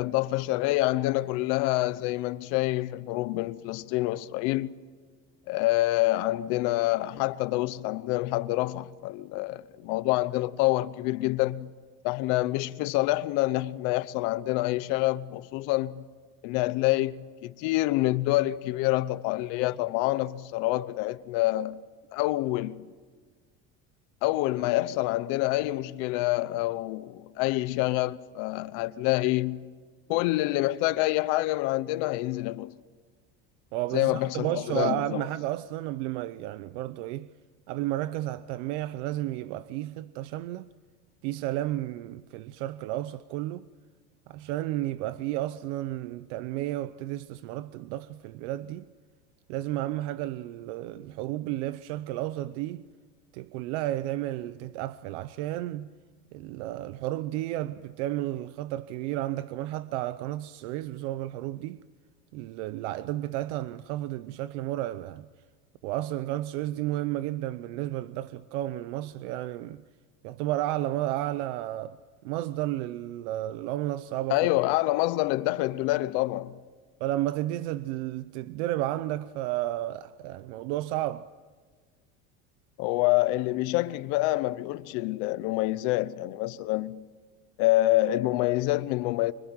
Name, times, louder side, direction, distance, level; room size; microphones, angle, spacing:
voice 1, 0.0-4.7 5.5-11.7 12.0-16.0 16.4-21.8 22.1-22.9 24.2-29.7 30.1-32.7 33.9-35.3 74.3-76.6 82.8-87.0 87.6-89.3, left 18 dB, 60° left, 0.9 m, -27 dB
voice 2, 33.7-37.3 37.7-40.7 41.2-43.7 44.3-48.9 49.5-52.9 53.3-55.9 56.3-61.8 62.3-65.3 65.8-69.8 70.2-74.4 77.0-81.3, right 15 dB, 80° right, 0.8 m, -32 dB
25.5 x 25.5 x 9.1 m
cardioid pair, 170°, 35 cm